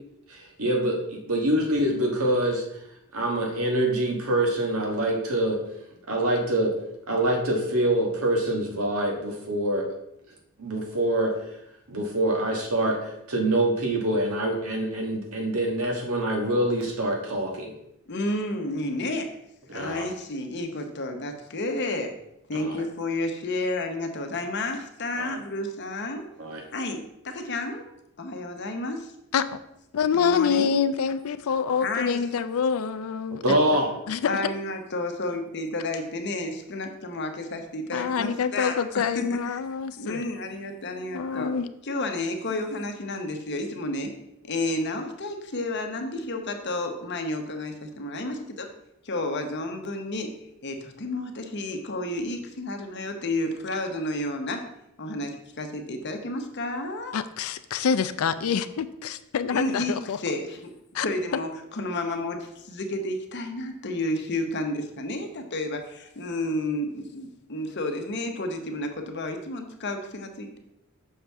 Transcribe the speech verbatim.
Yeah, but but usually it's because I'm an energy person. I like to I like to I like to feel a person's vibe before before before I start to know people, and I and and and then that's when I really start talking. うん、いいね。I see. いいこと。That's good. Thank you for your share. ありがとうございました。ブルーさん。はい。タカちゃん、おはようございます。あ、Good morning. Thank you for opening the room. ありがとう。そう言っていただいてね、少なくとも開けさせていただきました。ありがとうございます。うん、ありがとう、ありがとう。今日はね、こういうお話なんですよ。いつもね、えー、直木体育生は何でしょうかと前にお伺いさせてもらいますけど、今日は存分に、えー、とても私こういういい癖があるのよというプラウドのようなお話聞かせていただけますか？あ、癖ですか？いい癖なんだろう。いい癖。それでもこのまま持ち続けていきたいなという習慣ですかね。例えば、うーん、そうですね、ポジティブな言葉をいつも使う癖がついて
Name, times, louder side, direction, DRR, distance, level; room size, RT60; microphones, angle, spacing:
voice 1, 0.3-2.6 3.1-5.6 6.1-6.7 7.1-9.9 10.6-11.3 11.9-17.7 19.7-20.0 22.5-22.7 25.2-25.4 26.4-26.6 33.3-33.9, right 1 dB, 85° right, 1 dB, 1.4 m, -25 dB
voice 2, 18.1-19.3 19.7-22.2 22.5-26.2 26.7-27.9 28.2-29.1 30.1-30.8 31.8-32.2 34.3-39.6 40.0-41.5 41.8-44.1 44.4-48.7 49.0-50.3 50.6-54.6 55.0-57.2 59.5-60.7 61.0-70.6, left 2 dB, 50° left, 5 dB, 0.8 m, -31 dB
voice 3, 29.9-33.6 34.1-34.5 37.9-40.2 41.1-41.7 57.1-60.2 60.9-61.1, left 6 dB, 75° left, 12 dB, 0.4 m, -26 dB
6.4 x 5.7 x 3.5 m, 0.82 s
head